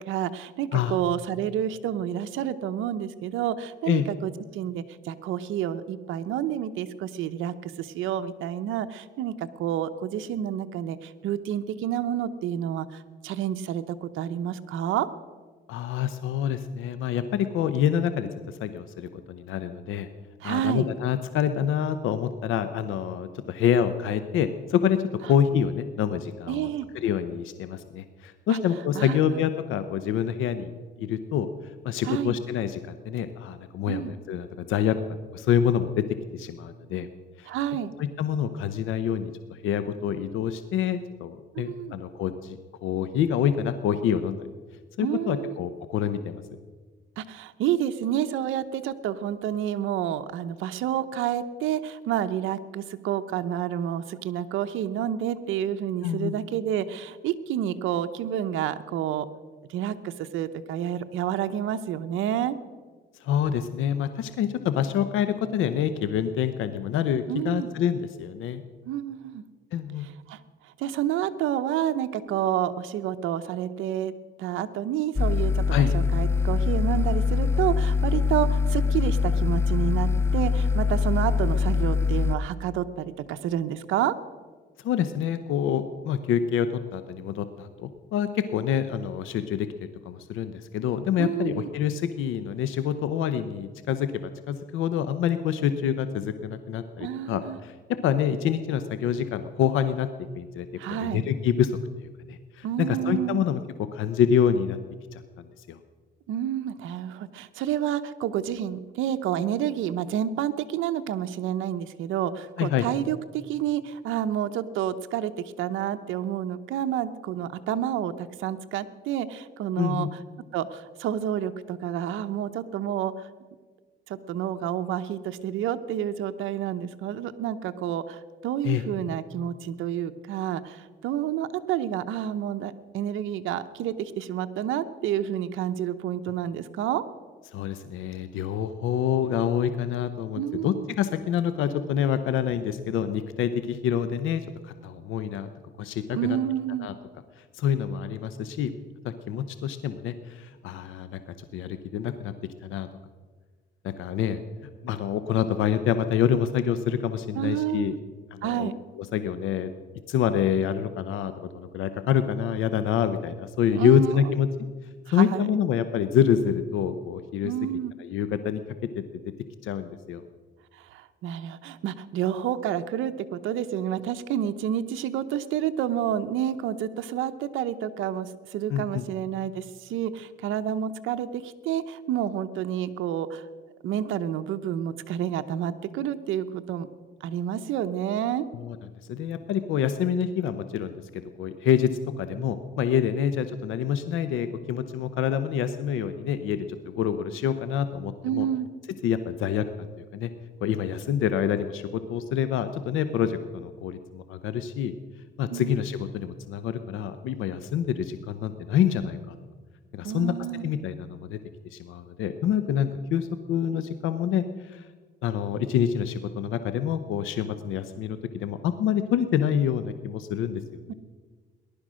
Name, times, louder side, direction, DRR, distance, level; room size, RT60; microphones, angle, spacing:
voice 1, 0.1-15.1 20.4-20.9 26.5-26.9 28.5-28.6 28.9-29.2 32.0-32.4 33.9-34.1 37.5-37.9 41.5-41.9 45.0-45.6 47.2-59.3 59.7-62.6 67.3-67.7 68.8-69.4 70.0-70.4 70.8-74.1 74.4-84.1 91.2-91.7 97.0-97.6 100.8-101.2 102.6-103.4 106.3-115.3 115.6-120.1 120.5-123.3 124.1-137.0 140.4-140.9 146.1-146.9 157.4-158.0 158.4-158.8 163.7-164.2 165.1-165.6 167.4-167.9 170.8-183.5 183.8-186.9 187.2-188.5 198.2-198.7 205.5-205.7 210.0-210.7 220.9-221.0, right 10 dB, 90° right, 8 dB, 0.8 m, -29 dB
voice 2, 15.7-18.3 18.6-20.1 20.4-26.7 26.9-30.7 31.0-31.5 31.8-35.0 35.3-36.0 36.3-37.1 37.4-37.5 38.0-44.4 45.0-46.4 56.0-56.4 63.2-68.6 69.7-70.1 75.7-75.9 84.8-89.7 90.0-94.1 94.5-97.7 98.0-100.1 100.3-101.7 102.0-103.6 103.9-104.8 105.1-105.8 112.6-112.9 119.8-120.1 128.6-128.8 137.5-145.5 145.8-146.4 146.8-146.9 147.6-148.7 149.0-151.2 151.5-152.3 152.6-152.9 153.8-154.4 154.8-157.9 158.3-158.7 159.0-159.7 160.1-164.5 165.1-167.5 168.0-168.6 169.0-169.1 169.6-170.2 178.7-179.0 188.5-188.8 189.0-191.9 192.2-198.5 199.0-199.9 200.1-200.3 200.6-204.9 205.4-209.4 209.9-210.3 210.6-211.4 211.7-214.8 215.2-220.9, left 9 dB, 85° left, 11 dB, 0.8 m, -27 dB
sound 1, 75.2-82.4, left 5 dB, 15° left, 0.4 m, -23 dB
19.0 x 11.5 x 6.3 m, 1.5 s
cardioid pair, 90°, 20 cm